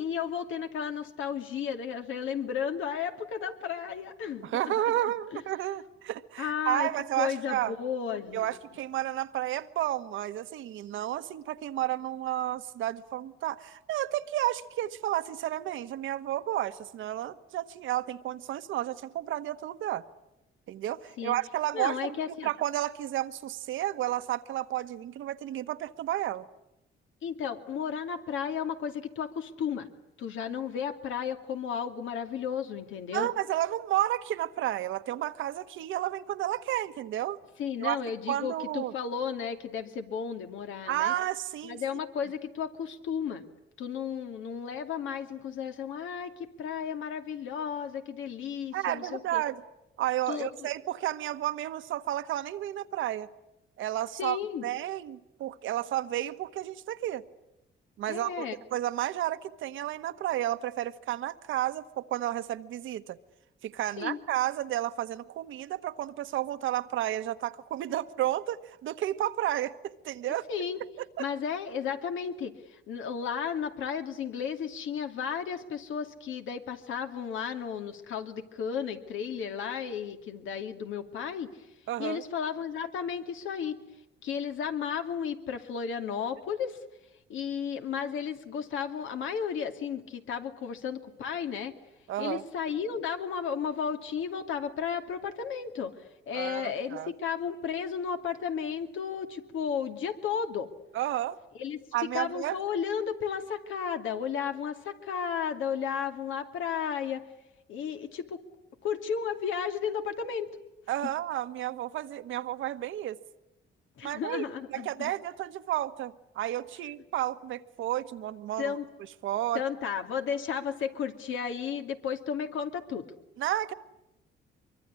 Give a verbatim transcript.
e eu voltei naquela nostalgia, lembrando a época da praia. Ai, Ai mas que eu coisa acho que, boa, gente. Eu acho que quem mora na praia é bom, mas assim, não assim para quem mora numa cidade fantástica. Não, até que acho que ia te falar sinceramente, a minha avó gosta, senão ela já tinha, ela tem condições, senão ela já tinha comprado em outro lugar. Entendeu? Sim. Eu acho que ela gosta, não, é que assim, pra quando ela quiser um sossego, ela sabe que ela pode vir, que não vai ter ninguém para perturbar ela. Então, morar na praia é uma coisa que tu acostuma. Tu já não vê a praia como algo maravilhoso, entendeu? Não, mas ela não mora aqui na praia. Ela tem uma casa aqui e ela vem quando ela quer, entendeu? Sim, eu não, eu digo quando... que tu falou, né, que deve ser bom demorar, ah, né? sim. Mas sim. é uma coisa que tu acostuma. Tu não, não leva mais em consideração, ai, que praia maravilhosa, que delícia. É, não verdade. Sei o quê. Ó, eu, tu... eu sei porque a minha avó mesmo só fala que ela nem vem na praia. Ela só Sim. vem porque ela só veio porque a gente tá aqui. Mas é. ela, a coisa mais rara que tem ela é ir na praia. Ela prefere ficar na casa quando ela recebe visita. Ficar Sim. na casa dela fazendo comida para quando o pessoal voltar na praia já tá com a comida pronta do que ir pra praia, entendeu? Sim, mas é exatamente. Lá na Praia dos Ingleses tinha várias pessoas que daí passavam lá no, nos caldos de cana e trailer lá, e que daí do meu pai, uhum. e eles falavam exatamente isso aí, que eles amavam ir para Florianópolis, e, mas eles gostavam, a maioria, assim, que estavam conversando com o pai, né? Uhum. Eles saíam, davam uma, uma voltinha e voltavam para o apartamento. É, ah, eles tá. ficavam presos no apartamento, tipo, o dia todo. Uhum. Eles a ficavam só olhando pela sacada, olhavam a sacada, olhavam lá a praia e, e tipo, curtiam a viagem dentro do apartamento. Uhum. Minha avó fazia, minha avó faz bem isso. Mas aí, daqui a dez dias eu tô de volta. Aí eu te falo como é que foi, te mando então, as fotos. Então tá, vou deixar você curtir aí, depois tu me conta tudo. Não,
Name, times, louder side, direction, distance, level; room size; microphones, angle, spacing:
voice 1, 0.0-4.7 5.3-5.4 6.4-6.9 7.2-8.5 21.2-21.4 21.7-22.5 27.2-29.9 30.2-33.3 37.6-41.1 41.6-43.4 43.8-49.4 50.3-50.7 54.2-54.7 58.1-58.6 64.0-64.2 70.5-70.8 71.2-81.5 82.0-83.8 84.2-86.8 87.3-91.7 92.2-95.9 96.3-100.7 101.6-101.8 102.1-107.2 107.7-108.4 108.8-110.5 114.0-115.1 116.8-116.9 118.6-118.9 119.5-123.1, left 7 dB, 80° left, 2.6 m, -33 dB
voice 2, 4.4-7.7 8.3-20.0 20.7-22.2 22.4-26.4 33.1-37.4 37.8-38.0 38.3-38.9 40.9-41.8 48.7-49.6 50.0-53.3 53.8-57.2 58.0-63.2 63.6-70.4 71.2-71.3 81.9-82.2 92.1-92.4 96.3-97.1 100.9-101.4 101.9-102.6 110.9-113.2 114.0-118.7 119.2-119.6 123.4-123.7, right 13 dB, 80° right, 1.3 m, -32 dB
24.5 x 24.0 x 9.8 m
cardioid pair, 90°, 20 cm